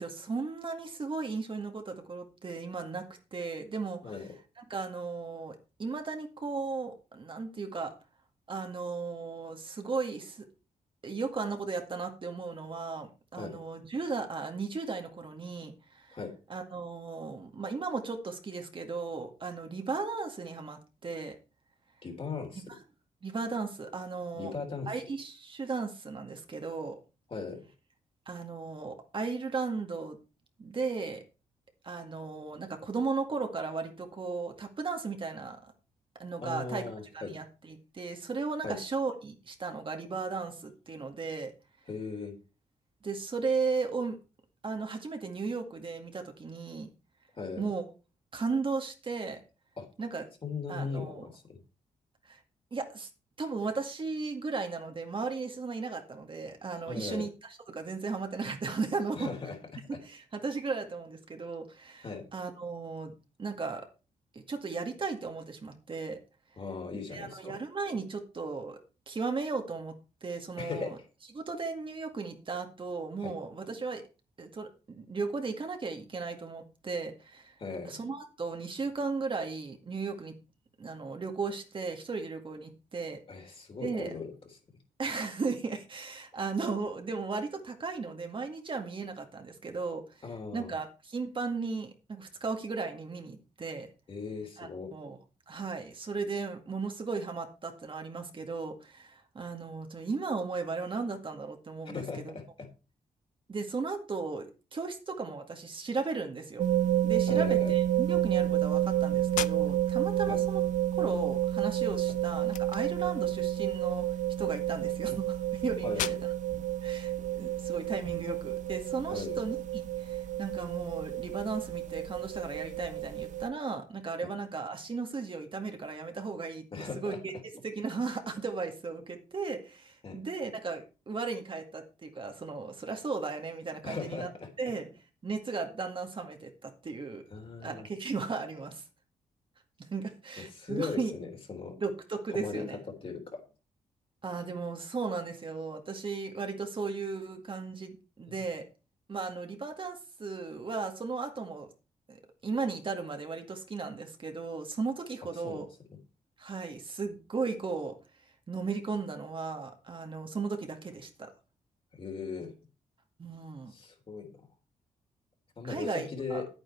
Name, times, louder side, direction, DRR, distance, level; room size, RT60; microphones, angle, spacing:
voice 1, 0.0-3.1 3.3-4.1 4.6-7.9 8.5-10.5 11.0-16.2 16.5-21.4 22.7-22.8 23.2-24.5 24.9-27.0 28.3-30.2 30.6-31.2 31.8-35.7 36.2-41.5 43.0-44.2 44.6-46.9 47.6-47.8 48.3-49.4 50.0-50.2 50.7-51.2 52.3-52.4 52.7-53.1 53.4-59.3 60.0-63.1 63.4-63.8 64.3-66.2 67.1-68.8 69.1-70.0 70.2-71.0 71.3-74.0 74.4-77.5 77.9-80.3 80.8-83.2 83.8-84.2 85.0-90.2 90.5-93.9 94.6-95.2 95.5-102.3 103.5-106.7 107.0-110.6 111.0-114.1 114.4-116.3 116.8-127.3 127.6-134.3 134.6-134.9 135.2-137.2 137.6-138.8 139.8-141.1 141.8-142.8 144.2-148.6 149.1-151.7 152.1-152.2 152.4-155.7 156.4-158.0 158.5-161.3 163.2-163.7 165.6-166.4, right 4 dB, 40° right, 5 dB, 2.1 m, -36 dB
voice 2, 4.0-4.4 13.4-13.6 16.1-16.3 22.0-22.7 24.3-24.9 27.3-27.6 36.4-37.4 38.6-38.8 41.9-42.4 47.4-47.6 49.8-49.9 50.4-51.6 56.9-57.3 59.1-59.8 62.0-62.2 66.6-67.6 70.6-70.9 73.2-73.4 77.6-78.0 83.3-84.6 90.2-90.7 94.1-94.9 101.9-102.7 107.3-107.7 110.3-110.4 115.8-116.2 119.1-119.4 124.2-124.3 126.7-127.2 130.0-130.2 133.8-134.5 137.3-137.9 140.4-141.8 142.3-142.7 143.0-143.4 148.2-148.4 155.4-155.7 155.9-156.0 161.9-162.6 163.7-164.3 165.6-166.5, left 4 dB, 45° left, 3 dB, 3.5 m, -38 dB
sound 1, 106.6-123.5, right 13 dB, 70° right, 0.8 m, -30 dB
sound 2, 109.3-118.2, left 12 dB, 80° left, 0.5 m, -43 dB
9.3 x 9.1 x 4.6 m, 0.32 s
cardioid pair, 75°, 13 cm